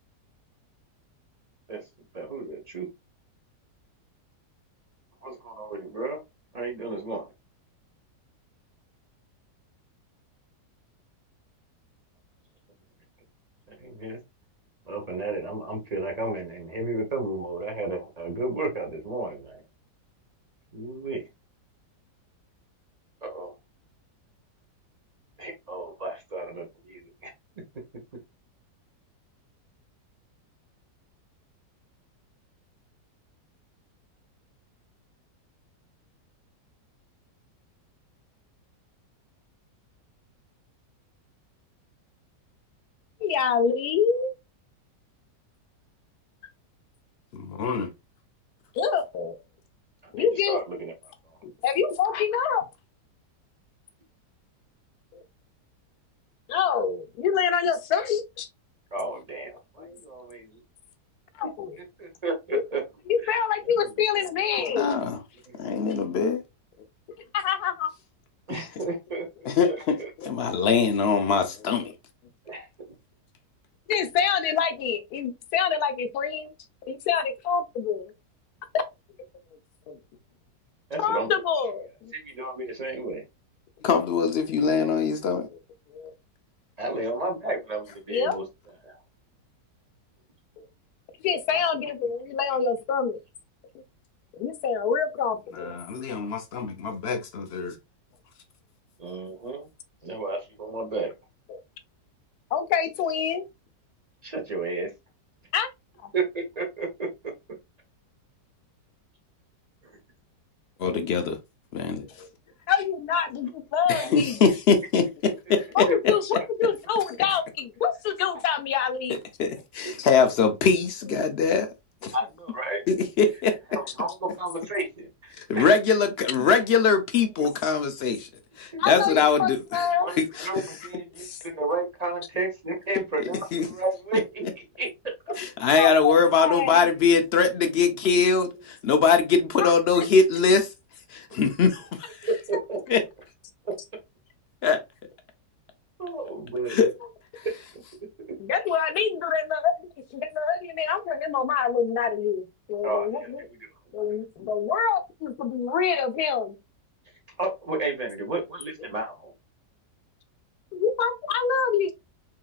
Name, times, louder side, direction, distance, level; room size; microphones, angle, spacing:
voice 1, 2.1-2.9 5.2-6.2 6.5-7.3 13.7-14.2 14.9-19.6 20.7-21.2 23.2-23.5 25.4-27.3 50.0-50.9 51.2-51.4 58.9-60.6 61.8-62.8 63.2-63.3 63.6-63.8 64.4-64.6 65.5-65.6 68.5-69.3 69.7-70.1 72.5-72.7 80.9-81.3 82.1-83.2 86.8-88.4 88.8-89.0 99.0-99.7 100.0-101.1 104.2-104.9 106.1-107.3 113.9-114.2 122.1-122.8 123.7-125.7 127.4-127.5 129.2-129.3 129.7-134.9 135.3-135.4 142.2-142.8 146.0-146.9 152.8-153.3 154.1-154.2 157.4-159.3, right 2 dB, 30° right, 0.8 m, -32 dB
voice 2, 43.2-44.3 48.7-49.4 50.1-50.6 51.4-52.6 56.5-58.5 59.8-59.9 61.4-61.7 62.5-62.6 63.1-64.9 67.3-67.9 73.9-76.5 76.9-78.1 78.7-78.8 79.9-80.0 81.0-82.1 85.9-86.1 88.1-88.4 90.6-90.7 91.2-93.2 94.3-95.8 101.5-101.6 102.5-103.4 105.5-105.7 106.0-106.1 112.2-112.3 112.7-114.4 115.7-119.2 120.0-120.1 127.6-127.7 128.8-130.1 131.2-131.4 135.8-136.9 139.6-139.7 148.4-153.4 153.9-156.6 160.7-161.9, left 7 dB, 65° left, 1.1 m, -26 dB
voice 3, 47.3-47.9 64.8-65.2 65.6-66.4 68.5-68.7 69.5-70.0 70.2-71.9 83.8-85.5 95.6-97.8 110.8-111.4 111.7-112.1 113.9-115.1 115.5-115.8 119.4-121.7 122.0-122.1 122.9-123.6 125.4-128.3 128.6-129.6 130.2-130.5 133.5-133.7 135.4-140.7 141.1-142.3 142.9-143.0 144.6-144.8 146.7-146.9 147.4-147.5, left 5 dB, 85° left, 0.5 m, -22 dB
4.5 x 3.7 x 2.4 m
omnidirectional pair, 1.9 m